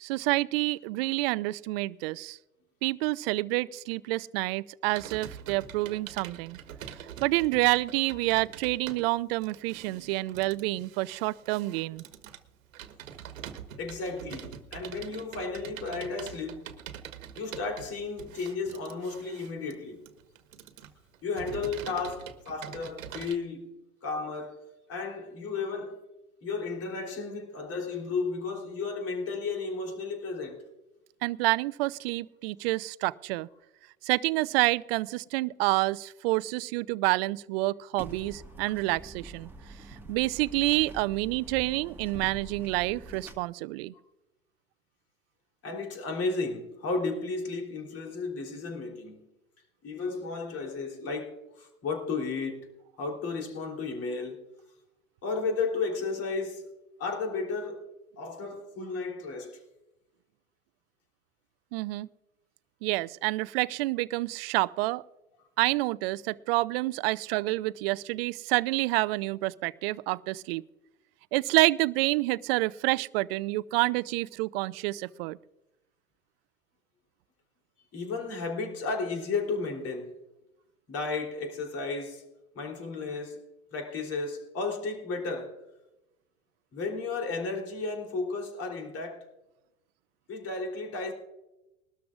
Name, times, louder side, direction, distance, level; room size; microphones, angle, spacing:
voice 1, 0.0-2.4 2.8-6.6 7.2-12.0 31.2-33.5 34.0-39.5 40.1-43.9 61.7-62.1 62.8-65.0 65.6-70.6 71.3-75.4, right 20 dB, 45° right, 0.5 m, -28 dB
Computer keyboard, 4.9-23.3, right 9 dB, 70° right, 1.4 m, -45 dB
voice 2, 13.8-16.7 17.4-20.0 21.2-23.7 24.0-24.6 24.9-26.0 26.4-30.6 45.6-49.3 49.8-54.5 55.2-56.7 57.0-57.9 58.2-59.6 77.9-80.1 80.9-82.2 82.5-83.4 83.7-85.6 86.7-89.3 90.3-91.1, left 4 dB, 35° left, 3.4 m, -33 dB
sound 1, 38.0-43.4, right 2 dB, 5° right, 1.7 m, -45 dB
21.0 x 13.0 x 2.5 m
hypercardioid pair, 95°, 42 cm